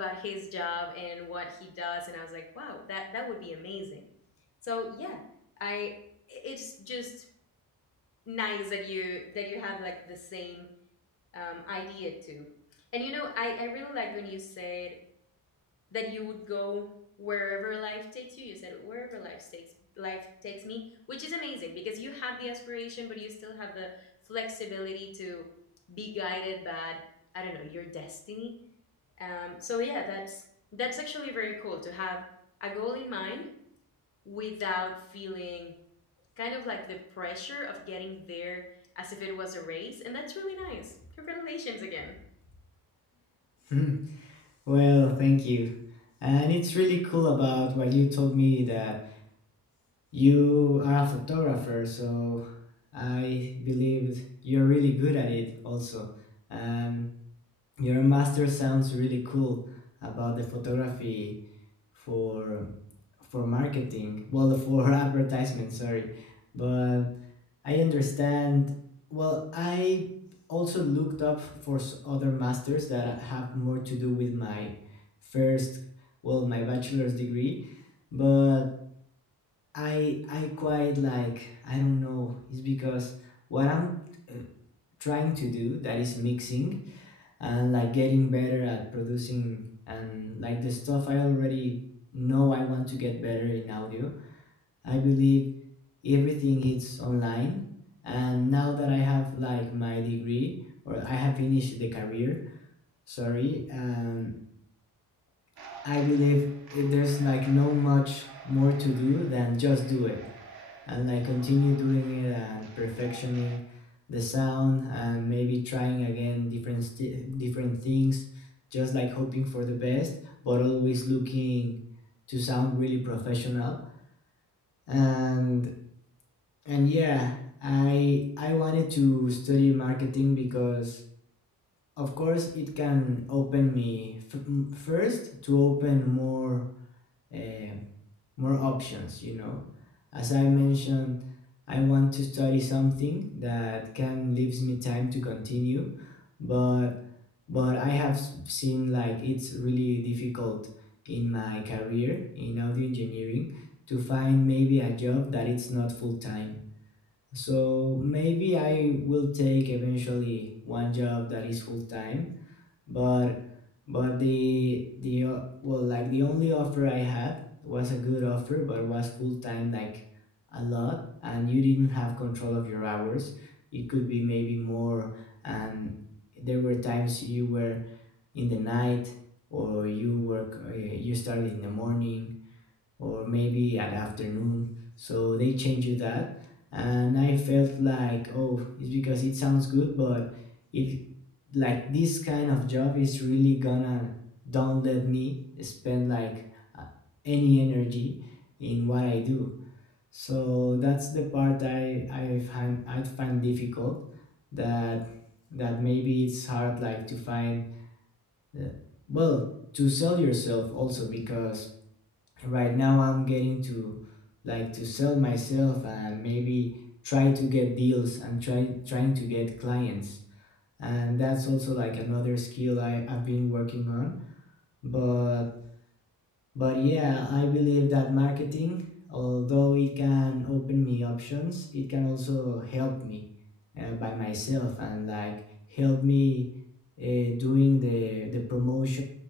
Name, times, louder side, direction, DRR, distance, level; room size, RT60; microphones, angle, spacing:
voice 1, 0.0-4.0 4.6-5.2 5.6-6.0 6.3-7.2 8.3-10.7 11.3-12.5 12.9-15.0 15.9-16.9 17.2-19.6 20.0-25.5 25.9-27.0 27.3-28.5 29.2-30.4 30.7-32.3 32.6-33.5 34.3-35.7 36.4-38.6 39.0-40.9 41.2-42.2, left 4 dB, 35° left, 2 dB, 0.6 m, -36 dB
voice 2, 43.7-45.7 46.2-49.2 50.1-52.5 52.9-56.1 56.5-57.1 57.8-61.3 62.0-62.7 63.3-67.1 67.6-68.8 69.1-70.1 70.5-74.7 75.3-75.7 76.2-77.7 78.1-78.7 79.7-83.9 84.3-84.4 85.0-89.6 89.9-91.8 92.1-94.4 94.8-95.4 96.0-97.6 98.0-100.5 100.8-102.5 103.1-104.3 105.8-106.4 106.7-110.2 110.9-113.6 114.1-121.7 122.3-123.9 124.9-125.7 126.6-131.0 132.0-136.6 137.3-137.8 138.4-139.6 140.1-141.2 141.7-146.9 147.5-150.6 151.0-156.6 157.3-162.3 162.9-163.3 163.9-167.3 167.6-169.9 170.5-175.9 176.3-177.8 178.3-179.1 179.5-182.3 183.0-184.6 185.0-186.2 186.7-190.2 190.7-191.0 191.5-194.1 194.4-196.6 197.2-198.3 198.6-199.5 200.1-204.0 204.5-205.0 205.5-207.6 208.5-208.7 209.1-209.5 209.7-211.6 212.4-213.9 214.4-216.7 217.0-220.2 220.8-224.1 224.8-225.5 226.5-228.8 229.1-233.2 233.7-235.3 235.7-236.4 237.0-239.0, left 3 dB, 85° left, 1 dB, 0.9 m, -27 dB
sound 1, 105.6-113.6, right 5 dB, 65° right, 0.7 m, -48 dB
5.7 x 2.2 x 2.6 m, 0.68 s
wide cardioid pair, 120°, 39 cm